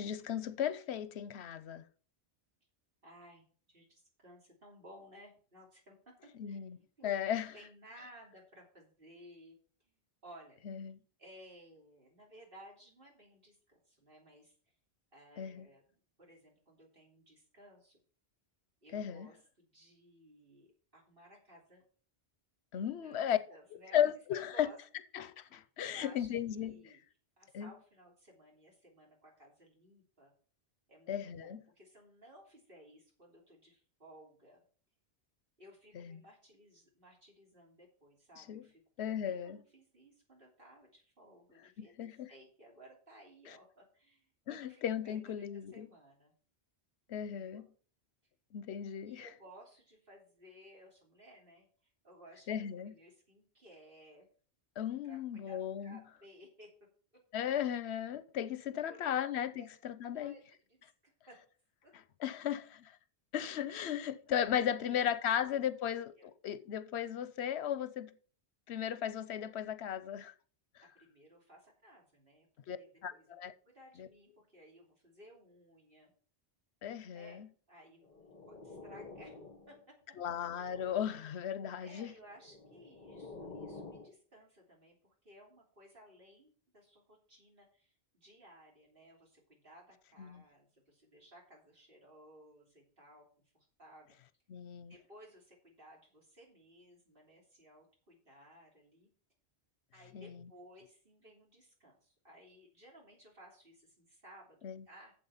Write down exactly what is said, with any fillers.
Descanso perfeito em casa. Ai, de descanso é tão bom, né, final de semana, Sim. você É. não tem nada para fazer. Olha, É. eh, na verdade não é bem um descanso, né, mas, Aham. eh, por exemplo, quando eu tenho um descanso, eu Aham. gosto de arrumar a casa. Hum, É um é descanso, né, é por isso que eu gosto. Eu acho Entendi. que passar o Hã. final de semana e a semana com a casa limpa é muito bom, Aham. porque se eu não fizer isso quando eu estou de folga, eu fico me Hã. martiliza martirizando depois, sabe. Eu fico: "Por que que eu não Aham. fiz isso quando eu estava de folga? Eu devia ter feito e agora está aí, ó". Então eu Tem fico um tempo perdendo a livre. semana, entendeu. Aham. Entendi. E eu gosto de fazer eu sou mulher, né, eu gosto de fazer Aham. meu skincare para Hum, cuidar do bom. cabelo. Aham. Tem que se Eu tratar, né, tem que se tratar bem. hora de descanso. Então mas é primeiro a casa e depois o e depois você ou você primeiro faz você e depois a casa? Ah, primeiro eu faço a casa, né, Primeiro porque a depois casa, eu né. vou cuidar de mim, Depois porque aí eu vou fazer unha né, Aham. aí não não pode estragar. Claro, É, verdade. eu acho que isso isso me descansa também, porque é uma coisa além da sua rotina diária, né, você cuidar da Sim. casa, você deixar a casa cheirosa e tal, confortável. Sim. Depois você cuidar de você mesma, né, se autocuidar ali. Aí Sim. depois sim vem o descanso. Aí geralmente eu faço isso, assim, sábado, Hã. ah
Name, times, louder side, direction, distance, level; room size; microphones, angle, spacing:
voice 1, 0.0-1.8 6.4-6.8 7.0-7.5 10.7-11.0 15.4-15.7 18.9-19.3 22.7-23.4 23.9-24.7 25.1-26.9 27.5-27.7 31.1-31.6 35.9-36.2 38.5-38.6 39.0-39.6 41.8-42.3 43.5-43.6 44.5-45.9 47.1-47.7 48.5-49.2 52.5-52.9 54.8-56.0 57.3-60.3 62.2-63.0 63.3-68.1 68.7-70.3 72.7-72.8 73.0-73.5 74.0-74.1 76.8-77.5 80.2-82.1 90.2-90.4 94.5-94.9 100.1-100.3 104.6-104.8, left 9 dB, 85° left, 1.0 m, -36 dB
voice 2, 3.0-9.6 9.8-10.6 11.2-14.5 15.1-18.0 18.8-21.8 22.9-24.0 24.3-24.8 25.4-27.0 27.4-30.3 30.9-34.6 35.6-46.3 47.1-47.6 49.0-54.3 55.1-56.7 58.8-59.2 59.5-59.7 60.1-61.4 61.8-61.9 64.7-65.4 65.7-66.3 70.9-73.4 73.6-76.1 77.1-77.4 77.7-79.4 79.7-80.1 81.8-93.2 93.5-94.2 94.9-99.1 99.9-105.1, equal, 55° right, 3.3 m, -58 dB
sound 1, 78.0-79.8 80.2-81.4 82.3-84.1, left 3 dB, 50° left, 1.3 m, -50 dB
7.8 x 7.4 x 5.6 m
omnidirectional pair, 1.1 m